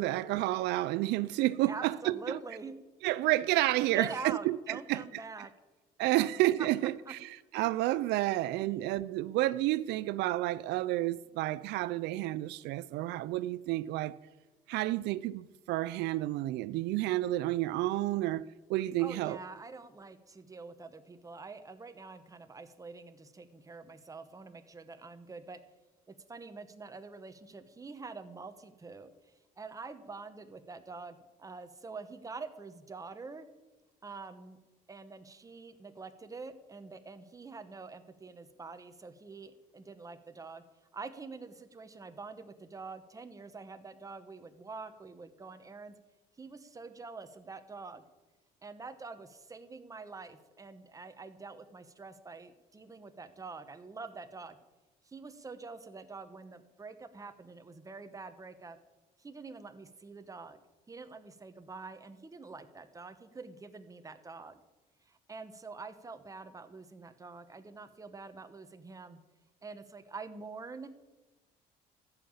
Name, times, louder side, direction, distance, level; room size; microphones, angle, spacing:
voice 1, 0.0-2.4 3.0-5.0 6.0-14.2 14.7-18.4 18.7-19.4, right 16 dB, 85° right, 0.4 m, -30 dB
voice 2, 1.7-2.7 3.9-5.5 6.2-6.3 6.6-6.7 7.1-7.2 19.0-25.6 26.1-33.5 34.0-34.6 34.9-40.6 40.9-46.0 46.4-48.0 48.6-54.6 55.0-58.8 59.2-60.6 60.9-64.6 65.1-69.2 69.6-70.9, right 4 dB, 20° right, 1.0 m, -46 dB
14.0 x 5.7 x 8.7 m
cardioid pair, 110°, 17 cm